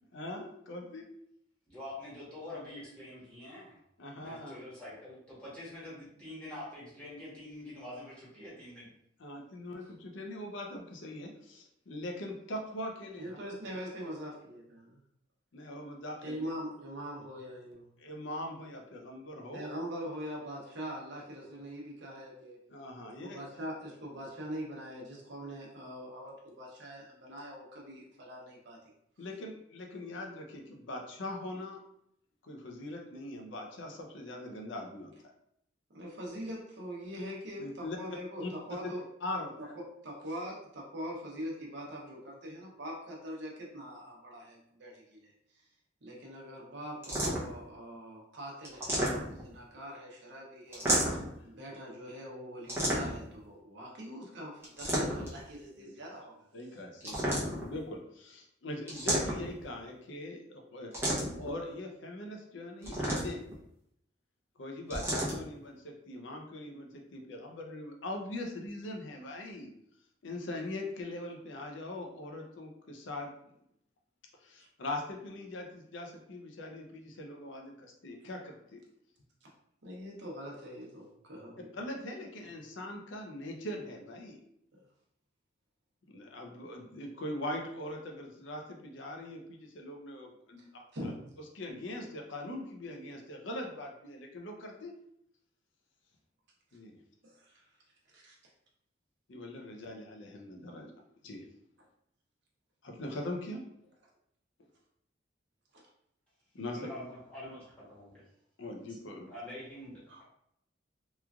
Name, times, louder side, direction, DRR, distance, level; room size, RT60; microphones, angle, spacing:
voice 1, 0.1-1.1 4.0-4.6 9.2-13.4 15.5-16.5 18.0-19.7 22.7-23.4 29.2-31.8 32.4-35.1 37.6-38.0 38.4-38.5 39.2-39.8 51.4-51.5 55.8-55.9 56.5-60.9 61.4-63.6 64.6-69.7 70.2-73.3 74.4-78.8 81.7-84.4 86.1-91.1 91.5-94.9 96.7-96.9 99.3-100.9 101.2-101.4 102.8-103.6 106.5-106.9 108.6-109.3, left 1 dB, 70° left, 2 dB, 0.5 m, -41 dB
voice 2, 1.7-3.8 4.2-8.9 106.7-108.2 108.9-109.0 109.3-110.2, left 1 dB, 5° left, -10 dB, 1.1 m, -46 dB
voice 3, 13.2-15.0 16.2-17.8 19.5-22.6 23.2-28.8 35.9-39.0 39.6-39.7 40.0-45.3 46.0-56.5 57.4-57.5 74.6-74.7 79.4-79.5 79.8-81.7 84.7-84.8 90.6-90.7 90.9-91.1 97.2-97.6 98.1-98.3 105.7-105.8 110.1-110.2, equal, 60° right, -2 dB, 0.8 m, -43 dB
sound 1, 47.0-47.6 48.6-49.5 50.7-51.3 52.7-53.3 54.6-55.4 57.0-57.8 58.9-59.6 60.9-61.5 62.8-63.5 64.9-65.4, right 1 dB, 10° right, 0.6 m, -31 dB
3.0 x 2.3 x 2.3 m, 0.74 s
head